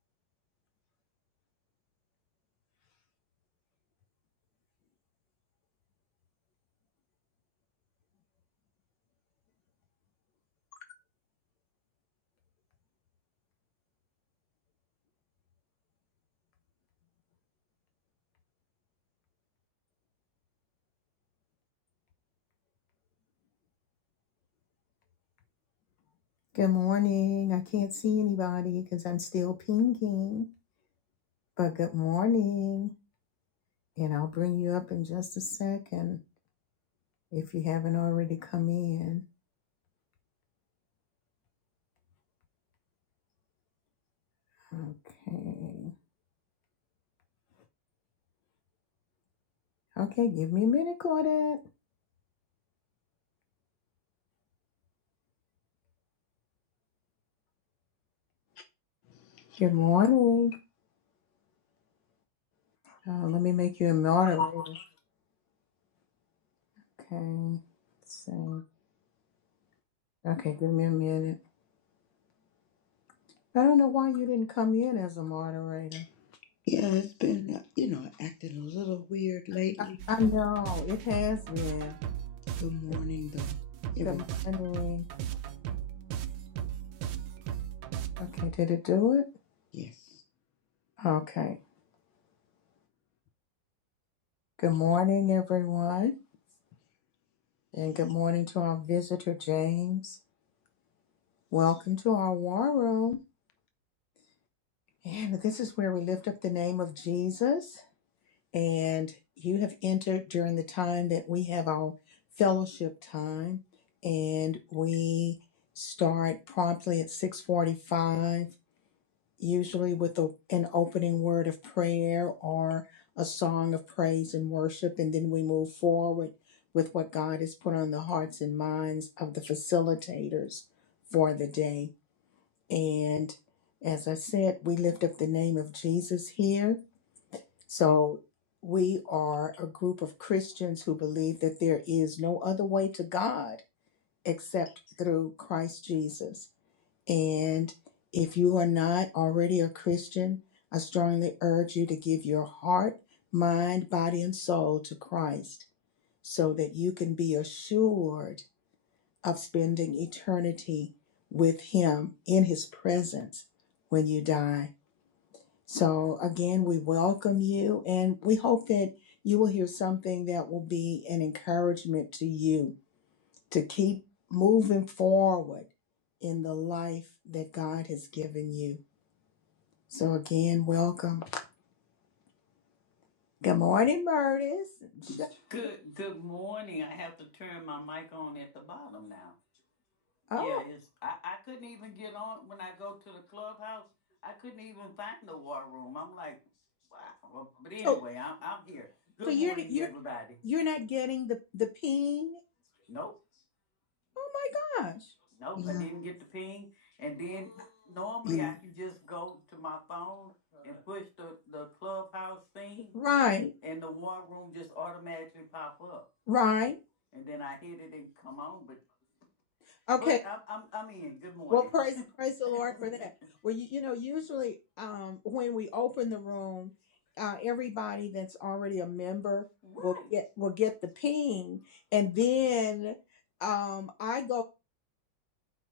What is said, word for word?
Good morning. I can't see anybody because I'm still pinging, but good morning. And I'll bring you up in just a second if you haven't already come in. Okay. Okay, give me a minute, Claudette. Good morning. Uh, let me make you a moderator. Okay. So, okay, give me a minute. I don't know why you didn't come in as a moderator. Yeah, it's been, uh, you know, acting a little weird I, lately. I know, it has been. Good morning, though. Here we Good go. morning. Okay, did it do it? Yes. Okay. Good morning, everyone. And good morning to our visitor, James. Welcome to our war room. And this is where we lift up the name of Jesus. And you have entered during the time that we have our fellowship time. And we start promptly at six forty-five, usually with a, an opening word of prayer or a song of praise and worship. And then we move forward with what God has put on the hearts and minds of the facilitators for the day. And as I said, we lift up the name of Jesus here. So we are a group of Christians who believe that there is no other way to God except through Christ Jesus. And if you are not already a Christian, I strongly urge you to give your heart, mind, body, and soul to Christ so that you can be assured of spending eternity with Him in His presence when you die. So again, we welcome you and we hope that you will hear something that will be an encouragement to you to keep moving forward in the life that God has given you. So again, welcome. Good morning, Murtis. Good good morning. I have to turn my mic on at the bottom now. Yeah, Oh, it's I, I couldn't even get on when I go to the clubhouse. I couldn't even find the war room. I'm like, wow. Well, But so anyway, I'm I'm here. so Good you're morning, you're everybody. you're not getting the the ping? Nope, Oh my gosh. nope. I Yeah. didn't get the ping. And then normally I Mm. can just go to my phone and push the the clubhouse thing, Right, and the war room just automatically pop up. right. And then I hit it and come on, but but Okay. I'm I'm I'm in. Good Well, morning. praise praise the Lord for that. Well, you, you know, usually um, when we open the room, uh, everybody that's already a member will Right. get will get the ping, and then um, I go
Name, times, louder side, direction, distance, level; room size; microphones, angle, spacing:
voice 1, 26.5-30.5 31.6-32.9 34.0-36.2 37.3-39.2 44.7-44.9 45.3-45.9 50.0-51.6 59.6-60.5 62.9-64.8 67.1-67.6 68.1-68.6 70.2-71.4 73.5-76.0 80.1-82.0 82.9-83.0 84.0-85.0 88.2-89.3 91.0-91.6 94.6-96.1 97.7-100.2 101.5-103.2 105.0-107.8 108.5-111.9 112.4-113.6 114.0-115.3 115.8-118.5 119.4-126.3 126.7-130.6 131.1-131.9 132.7-133.4 133.8-136.8 137.3-137.4 137.7-138.2 138.6-143.6 144.2-144.7 145.0-146.4 147.1-147.7 148.1-150.4 150.7-152.9 153.3-155.6 156.2-158.4 159.2-160.9 161.3-163.4 163.9-164.7 165.7-172.7 173.5-174.0 174.3-175.6 176.2-178.8 179.9-181.4 183.4-185.1 190.3-190.6 197.8-198.0 199.3-199.9 200.4-202.4 204.2-205.1 212.9-213.5 216.3-216.8 219.9-220.2 221.5-223.1 223.4-226.7 227.2-229.4 229.8-233.0 233.4-234.4, left 8 dB, 70° left, 1.3 m, -29 dB
voice 2, 59.1-59.6 64.6-64.8 75.9-76.1 76.7-80.0 82.6-83.6 83.9-84.2 89.7-90.2 205.6-205.9 208.2-208.5, left 10 dB, 90° left, 1.5 m, -33 dB
sound 1, 80.0-88.5, right 10 dB, 75° right, 1.4 m, -36 dB
voice 3, 185.1-189.3 190.4-193.8 194.2-196.4 196.9-198.9 199.2-200.4 202.9-203.4 205.3-212.9 213.6-216.1 217.1-218.8 220.0-221.7 222.7-223.1 229.6-230.1, left 2 dB, 55° left, 2.3 m, -41 dB
8.4 x 4.0 x 4.6 m
omnidirectional pair, 2.2 m